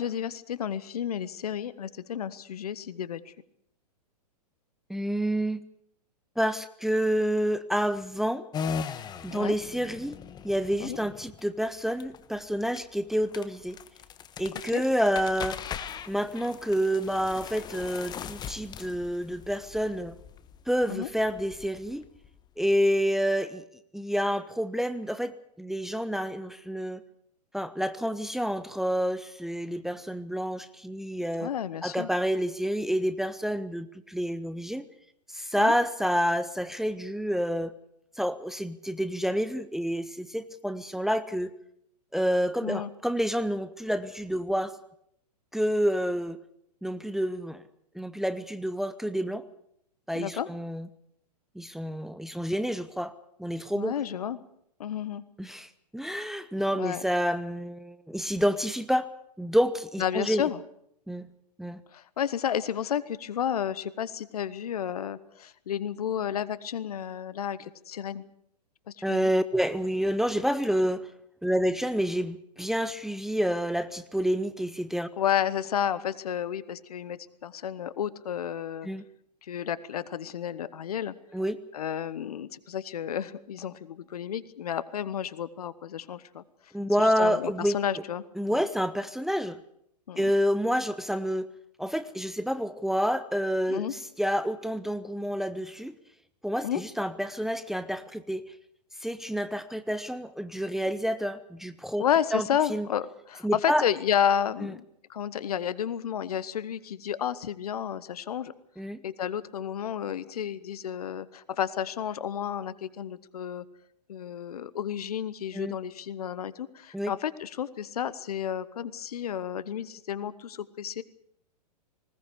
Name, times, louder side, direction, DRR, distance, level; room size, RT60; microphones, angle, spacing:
voice 1, 0.0-3.3 9.3-9.5 10.8-11.0 14.5-14.8 20.9-21.1 31.4-32.1 35.6-35.7 42.6-42.9 50.1-50.5 53.7-54.4 54.8-55.2 56.7-57.0 60.0-60.6 61.9-68.2 69.1-69.3 75.2-78.9 79.4-81.1 81.7-86.4 87.0-88.6 90.1-90.2 93.7-93.9 96.6-96.8 102.0-108.5 109.0-113.6 114.1-121.0, left 9 dB, 65° left, 17 dB, 1.3 m, -31 dB
voice 2, 4.9-5.6 6.4-8.4 9.2-10.2 10.4-13.8 14.4-15.6 16.1-20.2 20.7-22.0 22.6-23.6 23.9-27.0 27.5-31.5 31.8-34.9 35.3-37.7 38.2-41.5 42.1-44.7 45.5-46.4 46.8-47.6 47.9-49.4 50.1-50.9 51.6-53.1 53.4-53.9 55.4-59.1 59.4-60.5 61.1-61.3 61.6-61.8 69.0-71.1 71.4-75.1 78.8-79.0 81.3-81.6 86.7-87.7 88.4-89.6 90.2-91.5 91.8-95.9 96.4-98.4 99.0-102.0 102.3-102.4 102.7-102.9 103.4-103.8 104.6-104.7 108.8-109.0 115.5-115.7 116.9-117.1, equal, ahead, 12 dB, 0.8 m, -28 dB
sound 1, 8.5-22.8, left 7 dB, 20° left, 1.2 m, -40 dB
20.0 x 19.0 x 8.2 m, 0.71 s
figure-of-eight pair, 115°, 21 cm